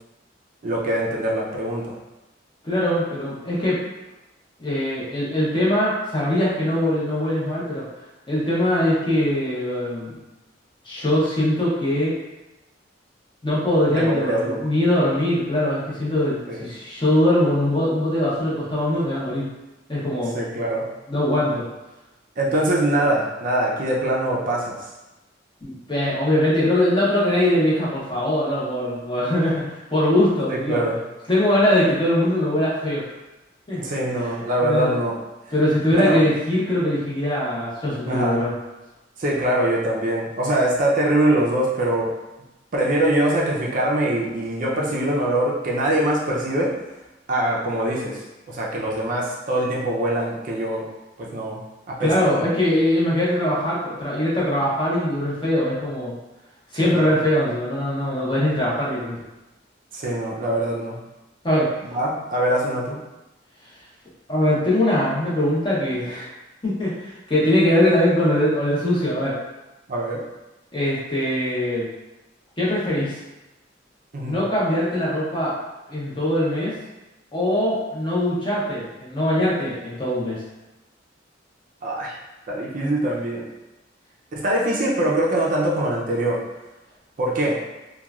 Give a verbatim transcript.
lo que da a entender la pregunta. Claro, pero es que eh, el, el tema, sabías que no, huele- no hueles mal, pero el tema es que eh, yo siento que no podría ni, Tengo dor- precio. ni dormir, claro, es que siento que si Sí, si yo duermo con un bo- un bote de basura al costado mío, me voy a morir. Es sí, como, claro. no aguanto. Entonces, nada, nada, aquí de plano pasas. Eh, obviamente, creo que, no creo que nadie elija por favor, no, por, por, por gusto, Sí, digo. claro. Tengo ganas de que todo el mundo me huela feo. Sí, no, la verdad No. no. Pero si tuviera que Bueno, elegir, creo que elegiría yo sentirme mal. ajá. Sí, claro, yo también. O sea, está terrible los dos, pero prefiero yo sacrificarme y, y yo percibir un olor que nadie más percibe, a, como dices, o sea, que los demás todo el tiempo huelan, que yo, pues no, apesto, Claro, es ¿no? que imagínate trabajar, tra- irte a trabajar y oler feo, es como siempre oler feo, no, no, no, no puedes ni trabajar ni nada. Sí, no, la verdad no. A ver, Va, a ver, haz una tú. a ver, tengo una, una pregunta que, que tiene que ver también con el, con el sucio. A ver, A ver. este, ¿qué preferís? ¿No Ujú. cambiarte la ropa en todo el mes o no ducharte, no bañarte en todo un mes? Ay, está difícil también. Está difícil, pero creo que no tanto como el anterior. ¿Por qué?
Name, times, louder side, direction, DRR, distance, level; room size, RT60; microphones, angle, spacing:
voice 1, 0.6-1.8 14.0-14.6 16.5-16.6 20.3-20.9 22.4-24.8 30.5-31.0 33.8-35.1 36.0-36.2 38.0-38.4 39.2-42.1 42.7-46.7 47.3-50.8 51.2-51.6 51.9-52.5 56.8-57.2 59.9-61.0 61.9-63.0 69.9-70.2 74.1-74.4 81.8-82.2 82.5-83.5 84.3-86.4 87.2-87.6, right 1 dB, 45° right, -4 dB, 0.4 m, -23 dB
voice 2, 2.6-3.8 4.6-7.9 8.3-10.2 10.8-12.2 13.4-19.5 19.9-20.4 21.1-21.7 25.6-30.8 31.3-33.1 33.7-33.8 34.1-34.2 34.6-34.9 35.5-38.5 52.0-56.1 56.7-59.2 61.4-61.7 64.3-66.3 66.6-69.4 70.7-71.9 72.6-73.2 74.2-75.5 75.9-76.7 77.3-80.4, left 1 dB, 25° left, -7 dB, 0.7 m, -22 dB
2.9 x 2.2 x 2.3 m, 1.0 s
head